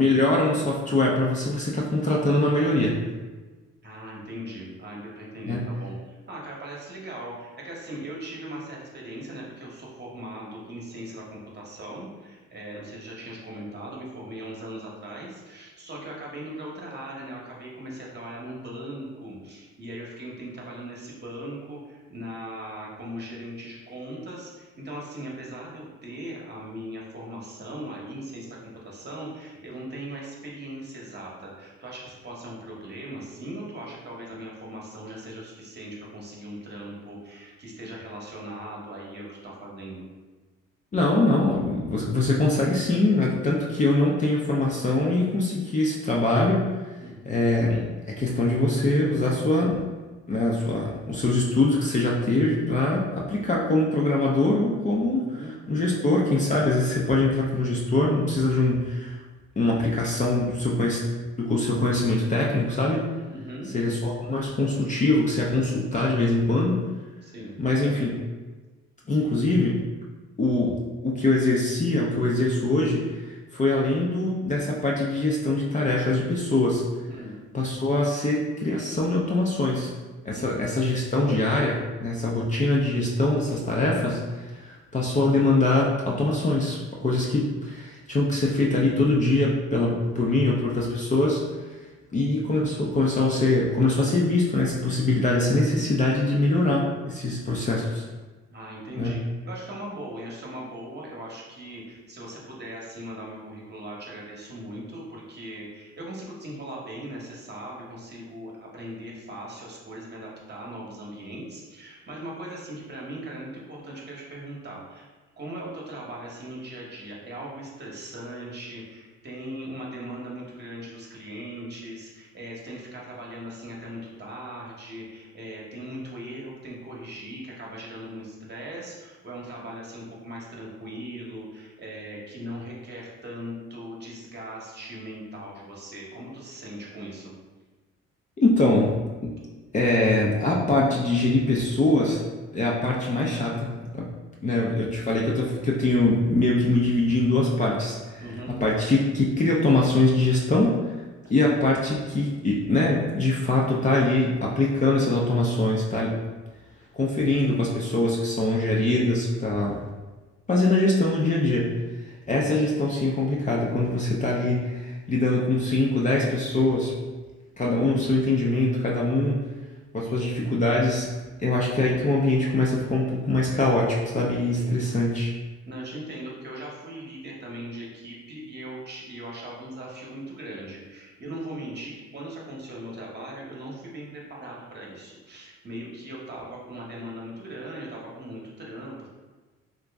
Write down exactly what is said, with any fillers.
Melhora um software para você, você está contratando uma melhoria. Ah, entendi. Ah, deu pra entender, tá Né? bom. Ah, cara, parece legal. É que assim, eu tive uma certa experiência, né? Porque eu sou formado em ciência da computação. É, não sei se eu já tinha te comentado, eu me formei há uns anos atrás. Só que eu acabei indo para outra área, né? Eu acabei comecei a trabalhar num banco. E aí eu fiquei um tempo trabalhando nesse banco na como gerente de contas. Então, assim, apesar de eu ter a minha formação ali em ciência da computação, eu não tenho a experiência exata. Tu acha que isso pode ser um problema, sim? Ou tu acha que talvez a minha formação já seja suficiente para conseguir um trampo que esteja relacionado aí ao que tu tá fazendo? Não, não, você, você consegue sim, né? Tanto que eu não tenho formação e consegui esse trabalho. É, é questão de você usar a sua, né, a sua, os seus estudos que você já teve para aplicar como programador ou como um gestor. Quem sabe, às vezes você pode entrar como gestor, não precisa de um, uma aplicação do seu, conhec- do seu conhecimento técnico, sabe? Uhum, Seria só algo mais consultivo, que você ia consultar de vez em quando. sim. Mas, enfim, inclusive, o, o que eu exercia, o que eu exerço hoje, foi além do, dessa parte de gestão de tarefas de pessoas, Hum, passou a ser criação de automações. Essa, essa gestão diária, né, essa rotina de gestão dessas tarefas, passou a demandar automações, coisas que tinham que ser feitas ali todo dia pela, por mim ou por outras pessoas, e começou, começou a ser, começou a ser visto, né, essa possibilidade, essa necessidade de melhorar esses processos, Ah, entendi. né? Eu acho que é uma boa, hein? Acho que é uma boa. Eu acho que se você puder, assim, mandar o meu currículo lá, eu te agradeço muito, porque eu consigo desenrolar bem, né? Você sabe, eu consigo aprender fácil as coisas, me adaptar a novos ambientes. Mas uma coisa, assim, que pra mim, cara, é muito importante, eu queria te perguntar. Como é o teu trabalho, assim, no dia a dia? É algo estressante? Tem uma demanda muito grande dos clientes? É, tu tem que ficar trabalhando, assim, até muito tarde? É, tem muito erro que tem que corrigir, que acaba gerando muito estresse, ou é um trabalho assim um pouco mais tranquilo, é, que não requer tanto desgaste mental de você? Como tu se sente com isso? Então, é, a parte de gerir pessoas é a parte mais chata, tá? Né? Eu te falei que eu, tô- que eu tenho meio que me dividir em duas partes. A Uhum, parte que, que cria automações de gestão e a parte que, né, de fato está ali aplicando essas automações, está conferindo com as pessoas que são geridas, está fazendo a gestão no dia a dia. Essa gestão sim é complicada, quando você está ali lidando com cinco, dez pessoas, cada um no seu entendimento, cada um com as suas dificuldades, eu acho que é aí que o ambiente começa a ficar um pouco mais caótico, sabe? E estressante. não, eu te entendo, porque eu já fui líder também de equipe e eu, ti- e eu achava um desafio muito grande. E eu não vou mentir que quando isso aconteceu no meu trabalho, eu não fui bem preparado para isso. Meio que eu estava com uma demanda muito grande, eu estava com muito trampo,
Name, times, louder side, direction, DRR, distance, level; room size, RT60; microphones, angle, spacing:
voice 1, 0.0-3.0 5.5-5.6 40.9-46.7 47.3-49.8 50.3-55.2 55.7-59.2 59.6-61.0 61.4-63.1 63.7-66.9 67.6-68.1 69.1-69.8 70.4-76.8 77.5-79.9 80.2-91.4 92.1-97.8 99.0-99.1 138.4-138.9 139.7-142.2 142.5-144.1 144.4-148.2 148.6-150.9 151.3-156.1 156.9-159.8 160.5-161.7 162.3-166.9 167.6-169.4 169.9-171.1 171.4-175.3, left 2 dB, 25° left, -3 dB, 0.5 m, -23 dB
voice 2, 3.8-40.1 47.0-47.4 55.1-55.5 63.3-63.7 67.2-67.6 77.1-77.4 80.3-80.6 97.5-97.7 98.5-115.1 115.4-137.3 148.2-148.6 157.2-157.6 162.3-162.5 174.6-174.8 175.7-189.1, right 1 dB, 35° right, -3 dB, 0.9 m, -39 dB
2.9 x 2.5 x 3.4 m, 1.3 s
cardioid pair, 90°, 30 cm